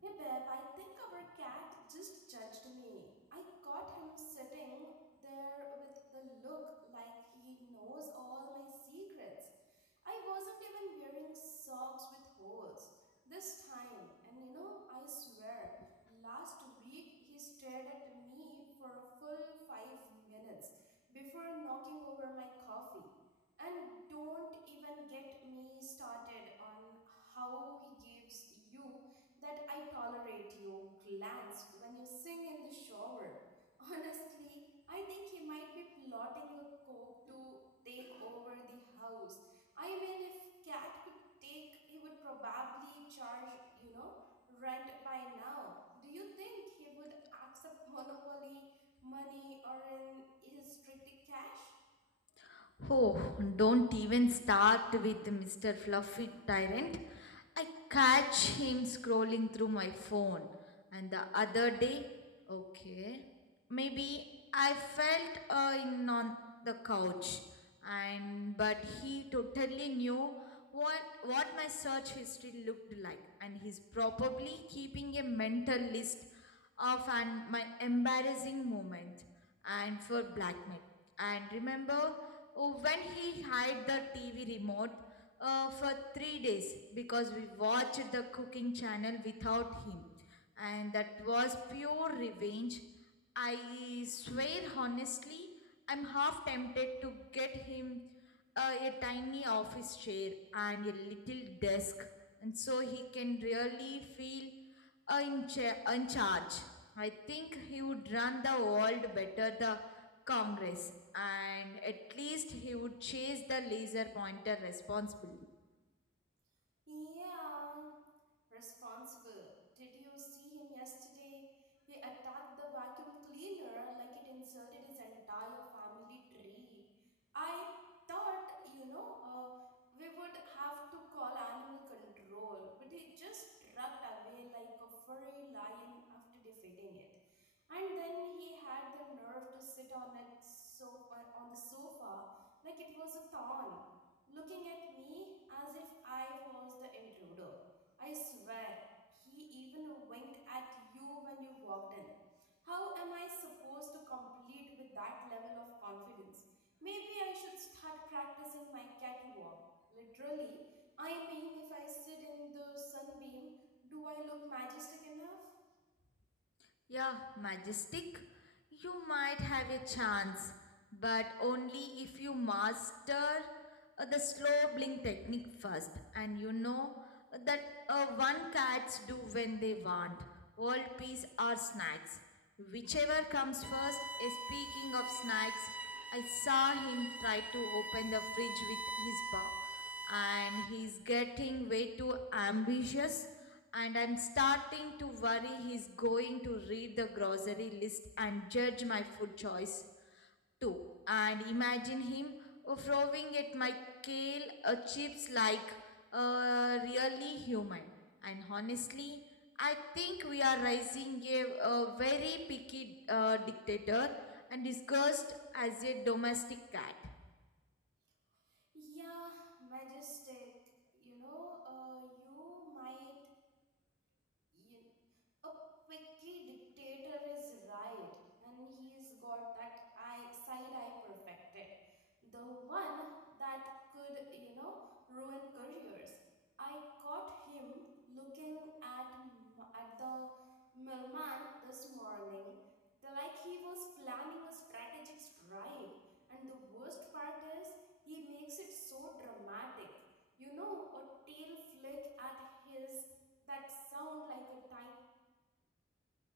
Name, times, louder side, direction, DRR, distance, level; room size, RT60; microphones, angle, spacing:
voice 1, 0.0-9.3 10.0-12.9 13.3-15.7 16.1-20.6 21.1-23.1 23.6-33.4 33.8-34.6 34.9-37.6 37.8-41.1 41.4-44.1 44.5-48.6 49.0-51.7 116.9-117.9 118.5-121.4 121.9-126.8 127.3-127.7 128.1-129.6 129.9-137.1 137.4-142.3 142.6-143.8 144.3-147.6 148.0-148.8 149.1-152.1 152.6-156.3 156.8-159.6 159.9-160.6 161.0-163.5 163.8-165.5 218.7-220.5 220.9-223.2 224.5-224.8 225.4-225.6 225.9-231.7 232.2-234.8 235.1-236.1 236.6-240.4 240.7-242.6 243.0-245.9 246.3-247.7 248.1-249.9 250.4-253.0 253.5-254.9, right 1 dB, 65° right, 0 dB, 4.3 m, -49 dB
voice 2, 52.4-60.5 60.9-62.1 62.5-63.2 63.7-64.2 64.5-66.3 66.6-67.4 67.8-76.1 76.8-79.1 79.6-80.8 81.2-82.1 82.5-84.9 85.4-86.6 86.9-90.0 90.6-92.8 93.3-95.5 95.9-98.0 98.6-102.1 102.4-104.5 105.1-106.6 107.0-109.8 110.3-110.8 111.1-115.4 166.9-168.2 168.7-170.5 170.9-172.8 173.1-173.5 174.0-175.8 176.1-176.9 177.3-180.2 180.6-182.0 182.6-185.5 186.1-189.5 190.1-193.2 193.7-199.8 200.6-200.8 201.1-202.3 202.6-203.8 204.0-205.8 206.1-207.9 208.2-209.2 209.6-214.1 214.5-215.2 215.5-216.4 216.7-216.9, left 3 dB, 80° left, 8 dB, 1.6 m, -36 dB
Bowed string instrument, 183.6-190.9, right 2 dB, 10° right, 0.6 m, -43 dB
29.0 x 17.5 x 5.7 m, 1.3 s
head